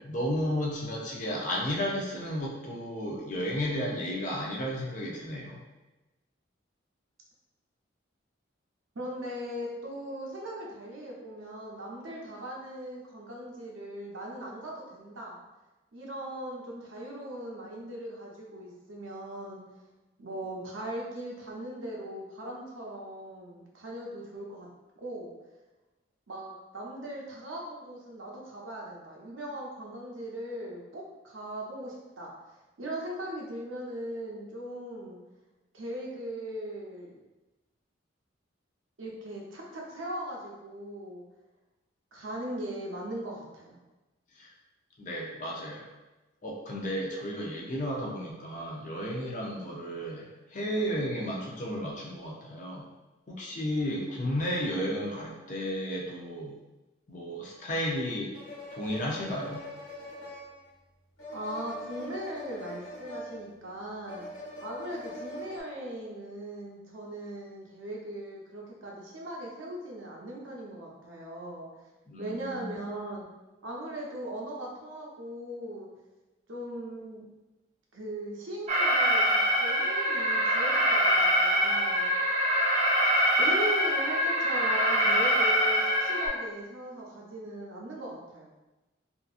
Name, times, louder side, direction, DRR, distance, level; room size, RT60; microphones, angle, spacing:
voice 1, 0.0-5.6 44.4-44.5 45.0-45.9 46.4-50.3 50.5-52.9 53.3-56.5 57.1-58.3 58.7-59.7 72.1-72.7, equal, 40° left, -3 dB, 0.5 m, -33 dB
voice 2, 8.9-15.4 15.9-19.7 20.2-24.7 25.0-25.3 26.3-32.3 32.8-35.2 35.7-37.2 39.0-41.2 42.1-43.8 61.3-64.2 64.6-71.7 72.2-73.3 73.6-75.9 76.5-77.3 77.9-82.1 83.4-88.5, right 1 dB, 90° right, -2 dB, 0.7 m, -39 dB
sound 1, 57.6-57.7 58.3-65.6, left 1 dB, 90° left, 1.5 m, -43 dB
Alarm, 78.7-86.3, equal, 35° right, 0.6 m, -24 dB
2.8 x 2.4 x 2.4 m, 1.1 s
head